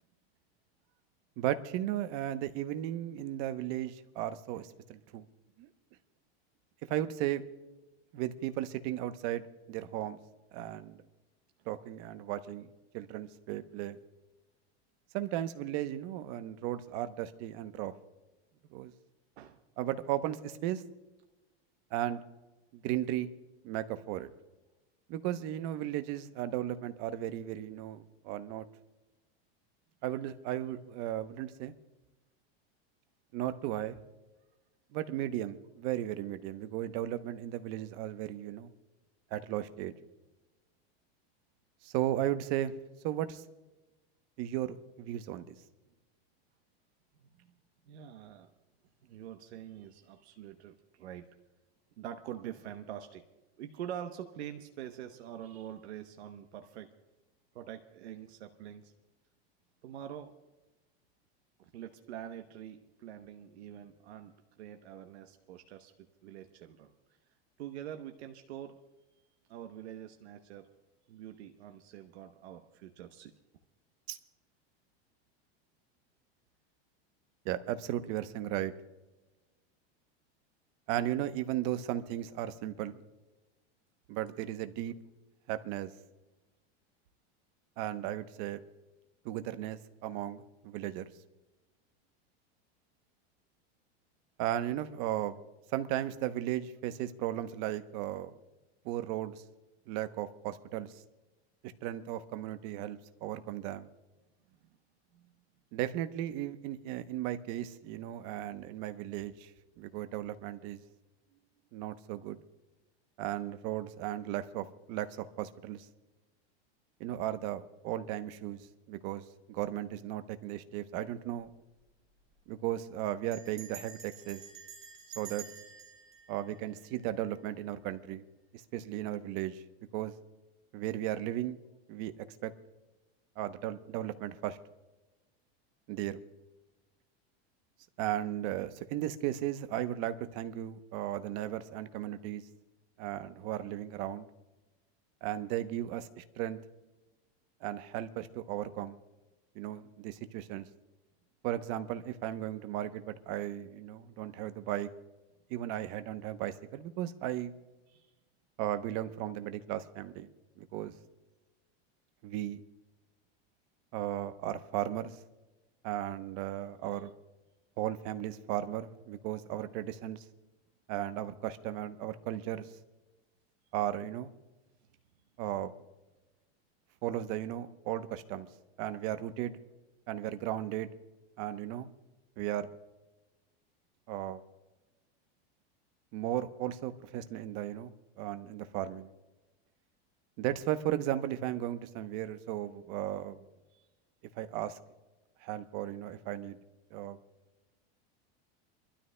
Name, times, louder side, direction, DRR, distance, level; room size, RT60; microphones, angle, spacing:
voice 1, 1.4-5.2 5.6-5.7 6.9-7.4 8.1-10.2 10.5-11.0 11.7-12.7 12.9-14.0 15.1-17.9 18.7-18.9 19.8-20.8 21.9-22.2 22.7-23.3 23.6-24.3 25.1-28.6 30.0-31.7 33.3-34.0 34.9-38.7 39.3-39.9 41.8-42.7 43.0-43.4 44.4-45.5 74.1-74.2 77.4-78.7 80.9-83.0 84.1-84.9 85.5-85.9 87.8-88.6 89.2-91.1 94.4-95.4 95.7-98.3 98.8-99.4 99.9-101.0 101.8-103.9 105.7-109.5 109.8-110.8 111.7-112.4 113.2-115.9 117.0-118.6 118.9-121.5 122.5-124.4 125.2-125.4 126.3-128.2 128.5-129.6 129.9-130.1 130.7-131.6 131.9-132.1 132.4-132.5 133.4-134.6 135.9-136.2 138.0-142.4 143.0-144.3 145.2-146.6 147.6-149.0 149.5-150.7 151.4-154.9 155.5-157.5 158.6-160.3 160.6-160.9 162.2-162.6 163.9-165.2 165.8-167.1 167.8-170.2 170.9-172.7 173.7-174.3 175.4-175.7 177.0-178.5 178.8-179.6 180.1-180.9 181.4-181.9 182.4-182.7 184.1-184.4 186.1-187.9 188.2-189.1 190.4-193.4 194.4-194.8 195.4-196.6 196.9-197.2, right 12 dB, 45° right, 11 dB, 0.8 m, -35 dB
voice 2, 47.2-47.5 47.9-48.5 49.0-51.2 52.0-53.2 53.6-56.9 57.5-58.9 59.8-60.3 61.6-66.9 67.6-68.8 69.5-70.7 71.1-73.3 104.5-104.6 105.1-105.3 157.9-158.1 193.7-193.9, right 10 dB, 85° right, 6 dB, 0.9 m, -45 dB
Bell, 121.2-121.5 121.8-121.9 122.1-122.5 123.3-127.4, right 6 dB, 20° right, 2.1 m, -50 dB
28.5 x 12.5 x 2.2 m, 1.1 s
supercardioid pair, 155°, 32 cm